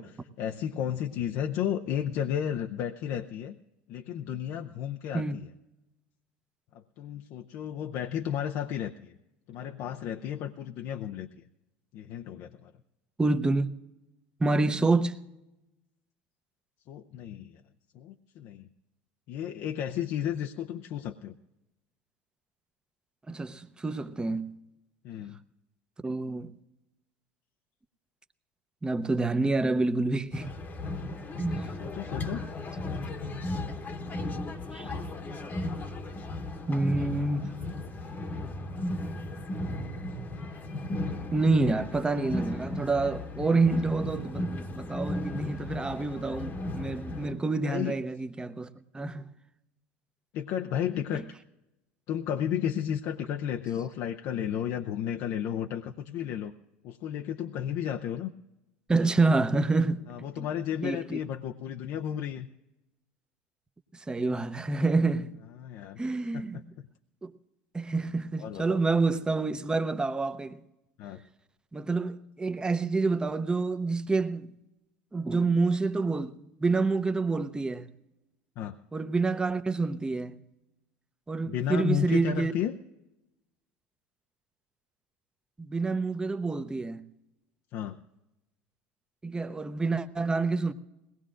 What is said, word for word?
ऐसी कौन सी चीज है जो एक जगह बैठी रहती है लेकिन दुनिया घूम के आती हम्म। है। अब तुम सोचो, वो बैठी तुम्हारे साथ ही रहती है, तुम्हारे पास रहती है, पर पूरी दुनिया घूम लेती है। ये हिंट हो गया तुम्हारा। पूरी दुनिया, हमारी सोच। सो नहीं यार, सोच नहीं। ये एक ऐसी चीज है जिसको तुम छू सकते हो। अच्छा, छू सकते हैं। हम्म। तो अब तो ध्यान नहीं आ रहा बिल्कुल भी। सोचो सोचो। हम्म, नहीं यार, पता नहीं लग रहा। थोड़ा और हिंट हो तो ब- बताओ, कि नहीं तो फिर आप ही बताओ। मेरे मेरे को भी ध्यान भाई रहेगा कि क्या क्वेश्चन था। टिकट, भाई टिकट। तुम कभी भी किसी चीज का टिकट लेते हो, फ्लाइट का ले लो या घूमने का ले लो, होटल का कुछ भी ले लो, उसको लेके तुम कहीं भी जाते हो ना। अच्छा। हाँ, वो तुम्हारी जेब में ठीक रहती है, ठीक। बट वो पूरी दुनिया घूम रही है। सही बात है। हाँ यार। और चलो बताओ। मैं पूछता हूँ, इस बार बताओ आप एक। हाँ। मतलब एक ऐसी चीज बताओ जो जिसके जो मुंह से तो बोल बिना मुंह के तो बोलती है, हाँ। और बिना कान के सुनती है, और बिना फिर भी मुंह के शरीर क्या के। करती है? बिना मुंह के तो बोलती है, हाँ। ठीक है, और बिना कान के सुन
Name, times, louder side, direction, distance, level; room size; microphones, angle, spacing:
voice 1, 0.0-3.6 3.9-5.5 7.0-9.2 9.5-11.4 11.9-12.7 16.9-17.5 17.9-18.7 19.3-21.3 25.0-25.4 31.8-32.4 47.7-47.9 50.3-51.2 52.1-56.5 56.8-58.3 60.1-62.5 65.6-66.0 66.3-66.6 68.4-68.8 71.0-71.2 78.6-78.8 81.4-82.7 87.7-88.0, left 9 dB, 60° left, 0.5 m, -33 dB
voice 2, 13.2-13.7 14.4-15.2 23.3-24.5 26.0-26.5 28.8-30.5 31.4-31.7 34.7-34.9 36.7-37.5 41.3-48.7 48.9-49.3 58.9-60.1 60.4-60.5 60.8-61.2 64.1-65.3 66.0-66.6 67.2-67.3 67.7-70.6 71.7-74.5 75.1-77.9 78.9-80.4 81.3-82.5 85.6-87.0 89.2-90.7, right 3 dB, 15° right, 0.7 m, -28 dB
sound 1, 30.3-47.3, left 1 dB, 35° left, 1.0 m, -35 dB
21.0 x 18.5 x 2.5 m
supercardioid pair, 95°, 6 cm